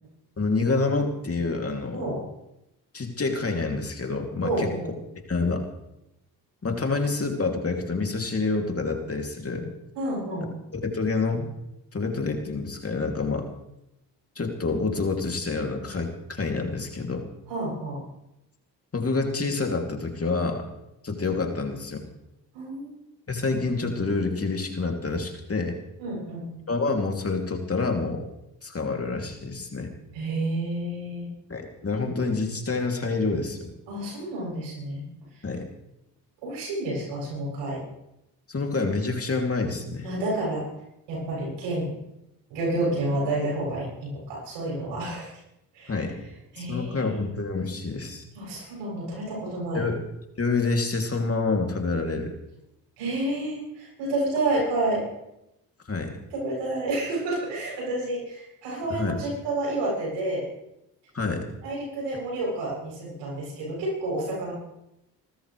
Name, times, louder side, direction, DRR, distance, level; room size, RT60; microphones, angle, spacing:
voice 1, 0.4-2.1 2.9-4.7 5.3-5.6 6.6-9.7 10.7-11.5 11.9-13.5 14.4-17.2 18.9-20.6 21.0-22.1 23.3-25.8 26.7-28.2 28.6-29.9 31.5-33.7 35.4-35.7 38.5-40.1 45.9-46.2 46.6-48.2 49.7-50.0 50.4-52.3 55.9-56.2 58.9-59.2 61.1-61.4, left 3 dB, 35° left, 3 dB, 2.8 m, -27 dB
voice 2, 1.9-2.3 4.4-4.9 9.9-10.5 17.5-18.0 22.5-22.9 26.0-26.5 30.1-31.3 33.9-35.0 36.4-37.8 40.0-40.7 41.1-41.9 42.5-45.3 45.7-46.0 46.5-47.2 48.3-49.9 53.0-55.1 56.3-60.5 61.6-64.5, right 1 dB, 85° right, -3 dB, 7.9 m, -29 dB
25.5 x 14.0 x 3.3 m, 0.87 s
supercardioid pair, 55°, 43 cm